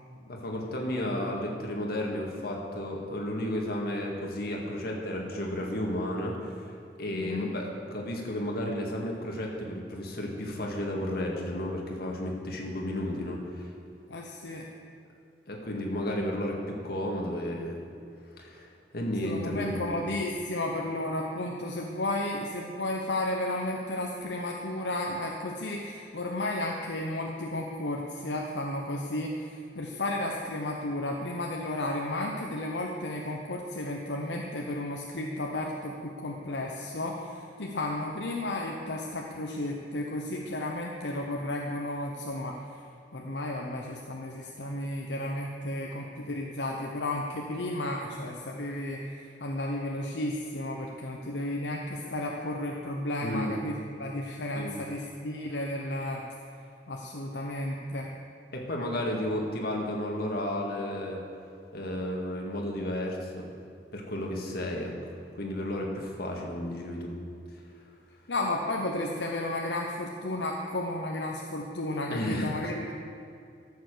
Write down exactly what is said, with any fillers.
La facoltà mia, lettere moderne, ho fatto l'unico esame così a crocette era geografia umana e Mhm. vabbè, capisco che magari l'esame a crocette per il professore è più facile da correggere, no? Perché fa ci mette cinque minuti, no? Eh sì, E quindi magari per loro è più comodo e, e niente. secondo me è comodissimo per loro, appunto, se vuoi, se vuoi fare veramente la scrematura, ma è così, ormai anche in molti concorsi eh, fanno così, per fare la scrematura prima dell'orario, ma anche delle volte nei concorsi eventualmente per uno scritto aperto più complesso, ti fanno prima il test a crocette, così chiaramente lo correggono, insomma. Ormai vabbè ci stanno i sistemi chiaramente computerizzati, però anche prima cioè, sapevi, andavi velocissimo perché non ti devi neanche stare a porre il problema, Mm, capito? La differenza di sì. stile del... assolutamente. E poi magari ti, ti valutano all'orale eh, in modo diverso per quello che sei, ecco. Quindi per loro è più facile, come dicevi tu. No, ma poi potresti avere una gran fortuna come una gran sfortuna, capito? Magari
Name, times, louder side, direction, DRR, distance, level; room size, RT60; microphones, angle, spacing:
voice 1, 0.3-6.7 7.0-13.7 15.5-17.8 18.4-19.9 53.2-53.5 54.5-54.8 58.5-61.2 61.7-63.5 63.9-64.9 65.4-67.2 72.1-72.7, left 1 dB, 60° left, 0 dB, 2.0 m, -33 dB
voice 2, 7.1-7.5 14.1-14.6 19.2-42.9 43.1-56.2 56.9-58.1 68.3-72.9, left 1 dB, 80° left, 0 dB, 0.9 m, -33 dB
13.5 x 6.9 x 6.8 m, 2.5 s
head